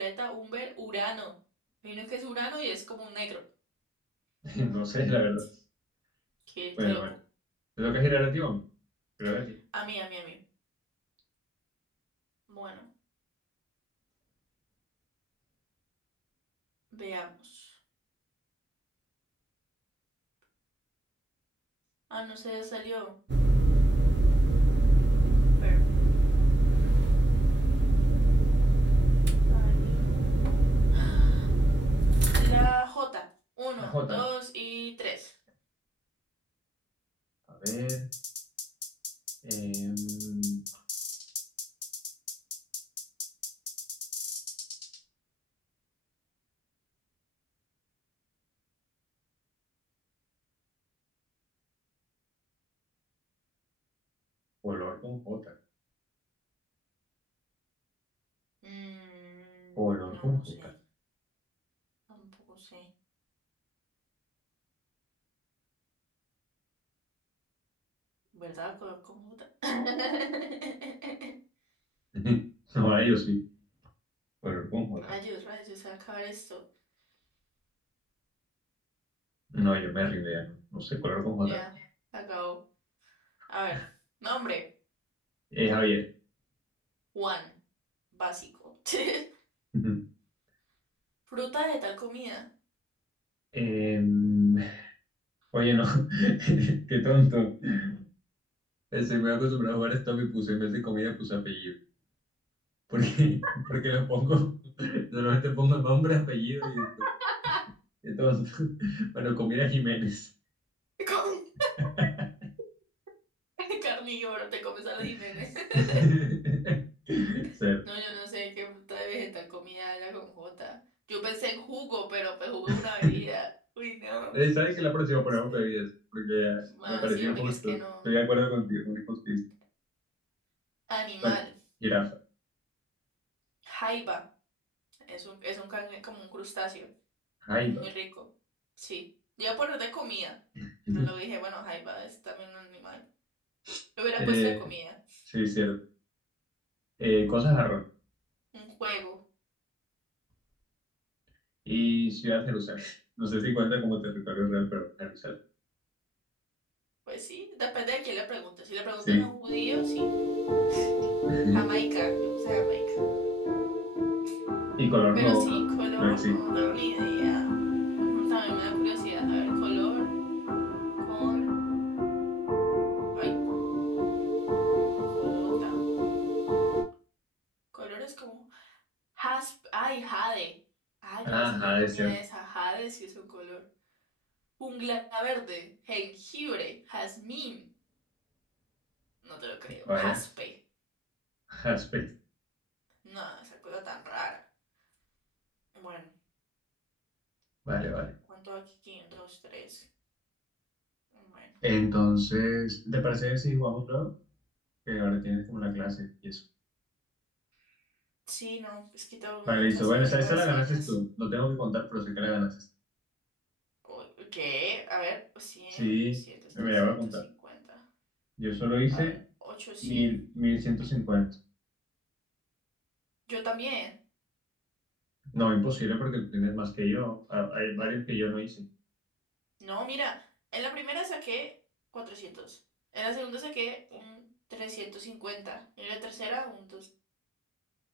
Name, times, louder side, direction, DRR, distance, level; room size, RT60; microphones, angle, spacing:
voice 1, 0.0-1.3 1.8-3.4 6.6-7.0 9.7-10.4 12.5-12.8 16.9-17.8 22.1-23.1 25.6-25.8 29.5-30.7 30.9-31.6 32.4-33.2 33.6-35.3 58.6-60.7 62.1-62.8 68.3-69.3 69.6-71.3 75.0-76.6 81.4-81.7 82.1-82.6 83.5-83.8 84.2-84.6 87.1-87.5 88.1-88.5 88.8-89.2 91.3-92.4 106.8-107.6 111.0-111.7 113.7-116.0 117.8-120.8 121.1-123.5 123.8-124.4 125.5-125.6 126.7-128.1 130.9-131.5 133.7-134.2 135.1-136.9 137.6-138.2 138.8-139.0 139.4-140.3 140.9-143.0 144.0-145.2 148.5-149.2 157.1-160.1 160.7-160.9 161.5-163.0 164.2-164.4 165.1-167.5 168.0-170.0 171.1-171.5 173.1-173.3 175.1-175.8 177.7-178.8 179.2-180.5 181.0-183.6 184.6-187.6 189.2-190.5 193.0-194.4 195.7-196.1 198.3-199.8 201.1-201.5 208.3-210.9 213.9-216.4 217.4-217.8 218.9-219.1 219.4-220.0 223.3-223.9 229.6-230.2 230.5-231.5 231.9-232.6 232.9-234.2 234.5-236.9, right 2 dB, 80° right, -1 dB, 0.8 m, -36 dB
voice 2, 4.4-5.4 6.8-7.1 7.8-8.6 9.2-9.6 33.8-34.2 37.6-38.1 39.4-40.6 54.6-55.4 59.8-60.7 72.1-72.4 72.7-73.4 74.4-75.0 79.5-81.8 83.7-83.8 85.5-86.0 89.7-90.0 93.5-94.9 95.5-98.1 98.9-101.7 102.9-103.4 103.7-106.8 108.0-110.3 111.8-112.3 115.0-115.5 115.7-117.8 122.7-123.2 124.3-127.8 128.0-129.4 131.2-131.4 131.8-132.1 137.4-137.9 140.6-141.1 143.6-143.8 144.2-144.6 145.3-145.8 147.0-147.8 151.7-155.3 159.0-159.3 161.3-161.6 164.8-165.4 166.0-166.4 181.2-182.2 189.9-190.2 191.5-192.1 197.7-198.1 201.6-204.1 204.9-206.4 209.5-212.6 215.7-216.2 216.5-217.2 218.4-219.2 219.8-221.3 225.3-228.6, left 1 dB, 15° right, 1 dB, 1.1 m, -28 dB
sound 1, 23.3-32.7, right 2 dB, 40° right, 0.5 m, -22 dB
sound 2, 37.7-45.0, left 4 dB, 55° left, 0.6 m, -37 dB
sound 3, 159.5-176.8, left 1 dB, 20° left, 0.9 m, -29 dB
2.3 x 2.1 x 2.6 m, 0.32 s
wide cardioid pair, 70°, 29 cm